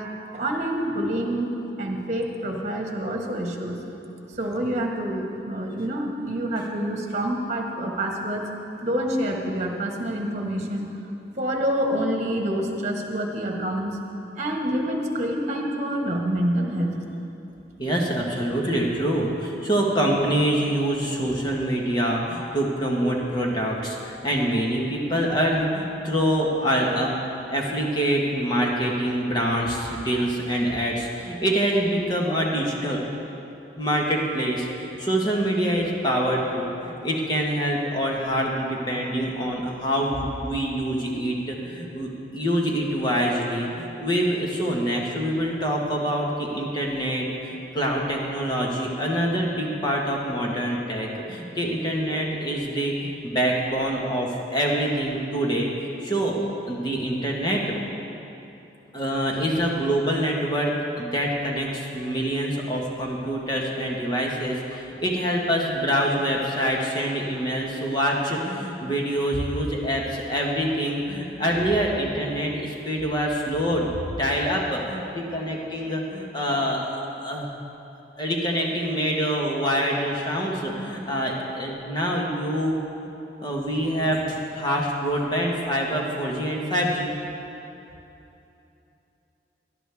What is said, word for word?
Online bullying and fake profiles are also issues. So you have to, uh, you know, you have to use strong pa- uh, passwords. Don't share your personal information. Follow only those trustworthy accounts and limit screen time for uh, mental health. Yes, absolutely true. So companies use social media to promote products, and many people earn through uh, affiliate marketing, brands, deals, and ads. It has become a digital marketplace. Social media is powerful. It can help or harm depending on how we use it. Use it wisely. We, so next we will talk about the internet, cloud technology, another big part of modern tech. The internet is the backbone of everything today. So the internet uh, is a global network that connects millions of computers and devices. It helps us browse websites, send emails, watch videos, use apps, everything. Earlier, internet speed was slow, dial-up, reconnecting, uh, uh, reconnecting made uh, wired sounds. Uh, uh, now you, uh, we have fast broadband, fiber, four G, and five G.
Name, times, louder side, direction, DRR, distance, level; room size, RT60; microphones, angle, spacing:
voice 1, 0.3-1.5 1.8-3.8 4.4-8.5 8.8-10.9 11.3-14.0 14.3-17.0, right 1 dB, 40° right, 1 dB, 1.5 m, -27 dB
voice 2, 17.8-27.2 27.5-33.0 33.8-57.7 58.9-77.5 78.2-82.8 83.4-87.1, equal, 25° left, -2 dB, 1.5 m, -25 dB
18.5 x 12.0 x 3.6 m, 2.9 s
head